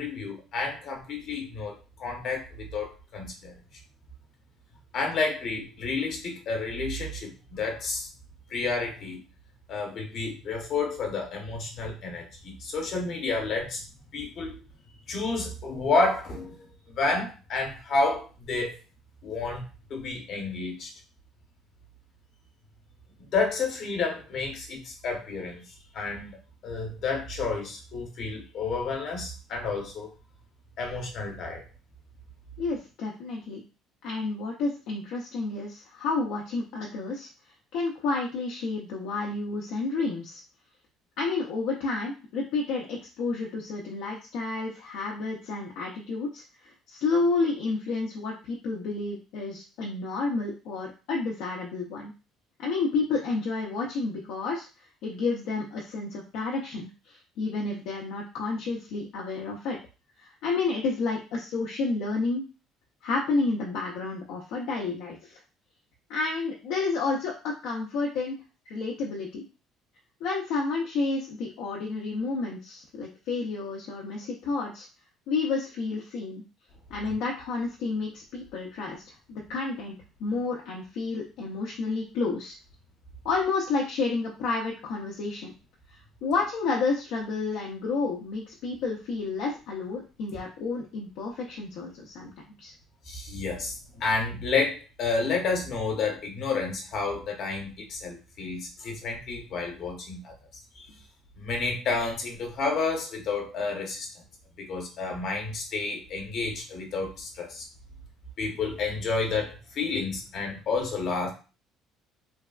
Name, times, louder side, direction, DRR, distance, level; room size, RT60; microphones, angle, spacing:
voice 1, 0.0-3.6 4.9-8.1 8.5-9.2 9.7-13.8 14.1-14.6 15.1-16.7 17.0-18.8 19.2-20.9 23.3-25.6 25.9-26.4 26.6-30.1 30.8-31.6 93.1-100.3 100.7-100.9 101.4-104.1 104.6-107.7 108.4-111.3, left 3 dB, 55° left, 1 dB, 0.9 m, -30 dB
voice 2, 32.6-33.6 34.0-37.3 37.7-40.4 41.2-52.1 52.6-54.7 55.0-59.8 60.2-62.5 63.0-65.4 66.1-68.4 68.7-69.4 70.2-74.9 75.3-76.4 76.9-79.0 79.3-82.6 83.2-85.5 85.9-92.3 92.6-92.7, left 3 dB, 80° left, -1 dB, 0.5 m, -30 dB
3.2 x 2.2 x 2.3 m, 0.33 s
cardioid pair, 130°, 0 cm